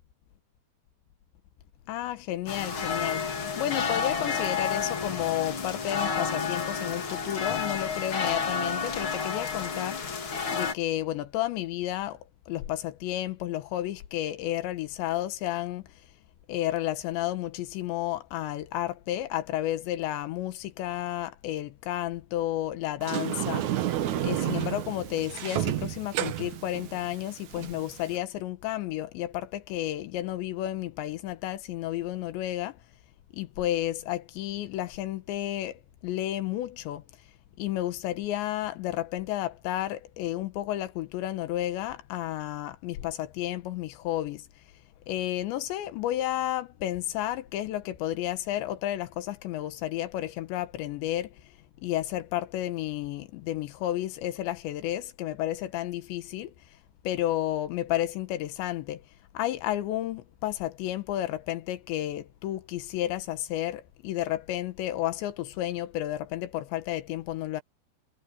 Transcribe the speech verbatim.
Ah, genial, genial. Bueno, podría considerar eso como parte de mis pasatiempos en un futuro, no lo creo inmediatamente, pero te quería contar de que, bueno, toda mi vida los pasatiempos, los hobbies que he realizado se han eh, relacionado muchísimo al arte a través de la música, el canto, la danza. Eh, sin embargo, como te decía, estoy próxima a cumplir cuarenta años y pues me gustaría hacer un cambio. Y aparte que ya no vivo en mi país natal, sino vivo en Noruega. Y pues aquí la gente lee mucho. Y me gustaría de repente adaptar eh, un poco la cultura noruega a mis pasatiempos, mis hobbies. Eh, no sé, voy a pensar qué es lo que podría hacer. Otra de las cosas que me gustaría, por ejemplo, aprender y hacer parte de mi, de mis hobbies es el ajedrez, que me parece tan difícil, pero me parece interesante. ¿Hay algún pasatiempo de repente que tú quisieras hacer y de repente, o ha sido tu sueño, pero de repente por falta de tiempo no lo has?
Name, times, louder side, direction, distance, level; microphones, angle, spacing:
voice 1, 1.9-3.3 3.6-10.0 10.5-12.2 12.5-15.8 16.5-23.7 24.2-32.8 33.3-37.0 37.6-44.4 45.1-51.3 51.8-56.5 57.1-59.0 59.4-67.6, left 13 dB, 85° left, 3.6 m, -32 dB
sound 1, 2.5-10.7, left 5 dB, 40° left, 2.1 m, -30 dB
Sliding door, 23.0-28.2, right 12 dB, 70° right, 1.8 m, -31 dB
omnidirectional pair, 5.0 m